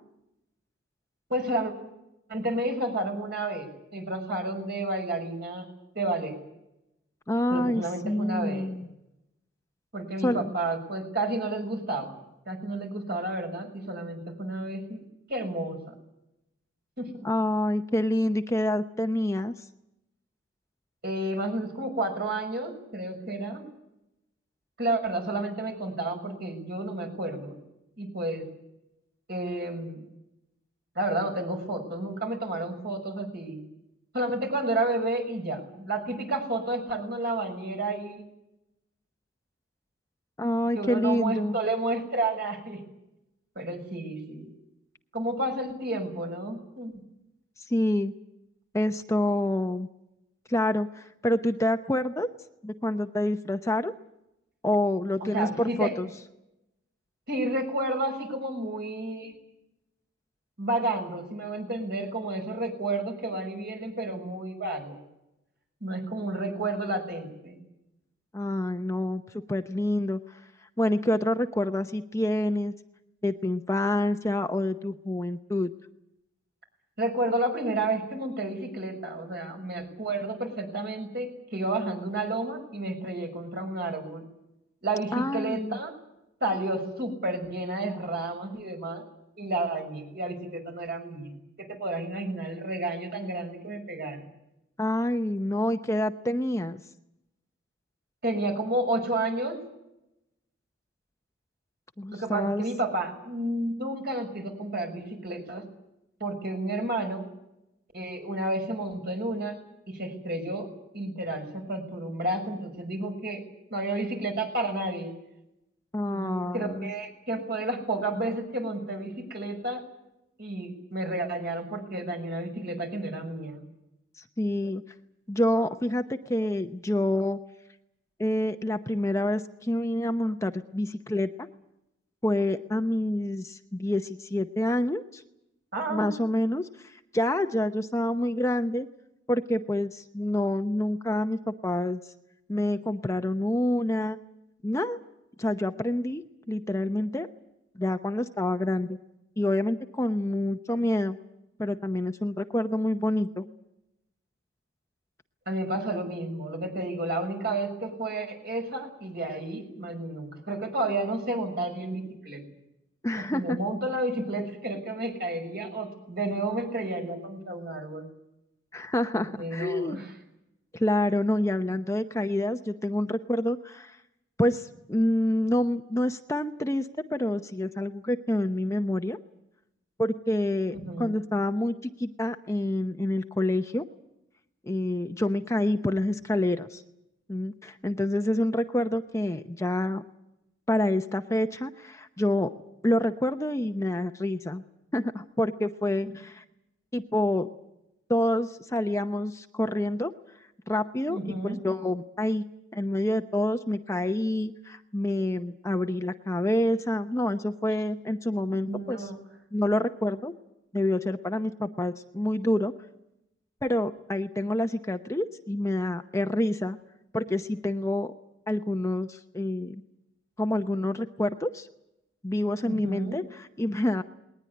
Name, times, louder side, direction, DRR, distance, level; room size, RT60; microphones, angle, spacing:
voice 1, 1.3-1.7 2.3-5.7 5.9-6.4 7.5-8.7 9.9-12.2 12.5-15.0 15.3-15.9 17.0-17.2 21.0-23.7 24.8-27.6 28.0-28.5 29.3-30.1 30.9-33.6 34.1-38.2 40.7-42.8 43.5-44.5 45.1-46.9 55.2-55.9 57.3-59.3 60.6-64.9 65.8-67.6 77.0-84.2 84.8-85.9 86.4-89.0 89.4-94.3 98.2-99.6 102.1-105.7 106.2-107.2 107.9-109.6 109.9-110.7 110.9-113.4 113.7-115.1 116.1-119.8 120.4-123.6 135.7-136.1 155.5-162.4 163.3-168.1 169.1-170.1 180.7-181.1 201.1-201.6 208.6-209.2 222.6-223.2, right 2 dB, 55° right, 4 dB, 6.1 m, -31 dB
voice 2, 7.3-8.9 10.2-10.5 17.2-19.5 40.4-41.6 47.6-48.1 48.7-49.9 50.5-52.3 52.6-53.9 54.6-56.1 68.3-69.2 69.5-70.2 70.8-72.7 73.2-75.7 85.1-85.8 94.8-96.8 102.0-102.6 115.9-116.9 124.4-124.8 125.3-127.4 128.2-131.3 132.2-135.2 135.9-138.9 139.3-142.0 142.5-144.2 144.6-145.0 145.4-146.2 146.5-147.3 147.8-149.0 149.4-151.2 151.6-153.5 163.0-163.6 168.7-170.0 170.7-174.0 174.4-179.2 180.0-183.8 184.7-186.8 187.3-190.0 190.7-192.5 192.8-194.6 194.9-196.4 196.9-197.5 198.1-200.1 200.7-202.4 202.7-209.1 209.5-210.3 210.7-212.7 213.6-216.8 217.1-218.1 218.5-219.8 220.4-221.7 222.2-224.0, left 1 dB, 15° left, 7 dB, 0.8 m, -27 dB
20.5 x 19.5 x 9.8 m, 0.86 s
head